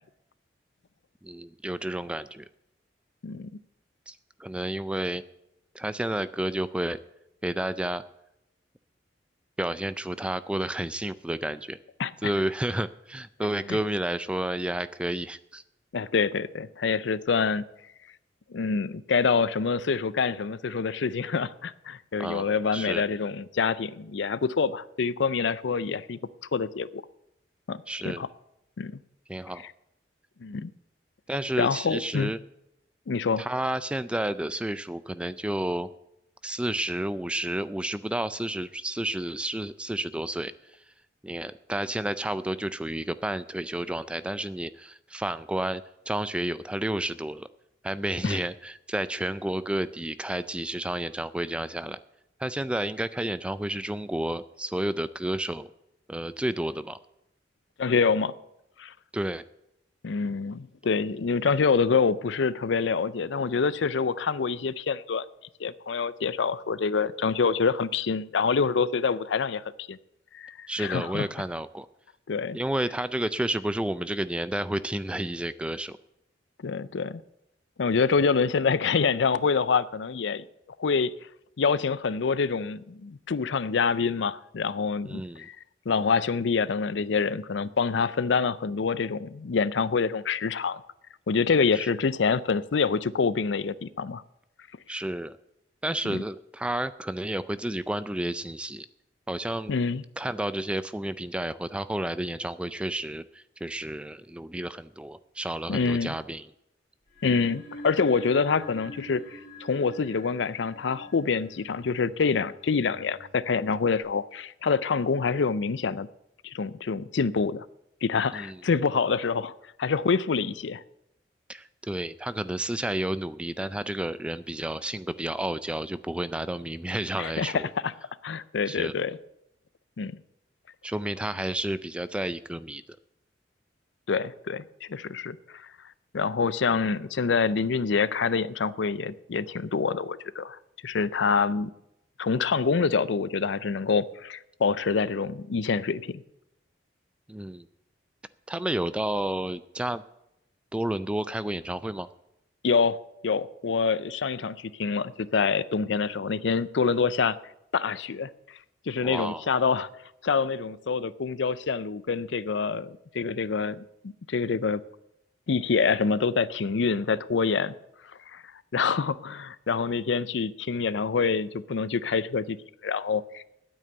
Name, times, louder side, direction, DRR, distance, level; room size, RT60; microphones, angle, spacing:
voice 1, 1.2-2.5 4.1-5.2 5.7-7.0 7.4-8.0 9.6-11.8 12.2-15.6 22.2-23.1 27.9-28.2 29.3-29.6 31.3-32.4 33.4-35.9 36.4-40.8 41.2-47.5 47.8-52.0 52.4-55.7 56.1-57.0 59.1-59.4 70.7-71.9 72.5-76.0 85.0-85.5 91.7-91.9 94.9-95.4 95.8-98.9 99.3-99.8 100.2-106.5 118.3-118.6 121.5-127.7 128.7-128.9 130.8-133.0 147.3-147.7 148.5-150.0 150.7-152.1 159.0-159.5, right 1 dB, 5° right, 14 dB, 0.3 m, -31 dB
voice 2, 12.0-12.3 13.7-13.8 15.9-17.6 18.5-26.2 26.5-27.0 27.7-27.8 28.0-28.3 28.8-28.9 30.4-30.7 31.6-32.3 33.1-33.4 48.2-48.4 57.8-58.3 58.8-58.9 60.0-65.3 65.6-70.0 70.3-71.3 72.3-72.6 76.6-77.2 77.8-80.4 80.8-81.1 81.6-85.6 85.9-90.8 91.3-94.2 96.0-96.2 99.7-100.0 105.7-106.1 107.2-116.1 116.4-117.7 118.0-119.5 119.8-120.8 127.2-127.5 127.8-127.9 128.2-129.2 130.0-130.2 134.1-135.7 136.1-141.7 142.2-146.2 152.6-153.0 153.2-157.4 157.7-158.3 158.9-159.9 160.2-164.8 165.5-167.7 168.3-168.4 168.7-172.6 172.8-173.4, left 5 dB, 80° left, 18 dB, 0.5 m, -26 dB
sound 1, 107.1-114.0, equal, 45° left, 2.9 m, -47 dB
9.5 x 8.7 x 8.9 m, 0.84 s
head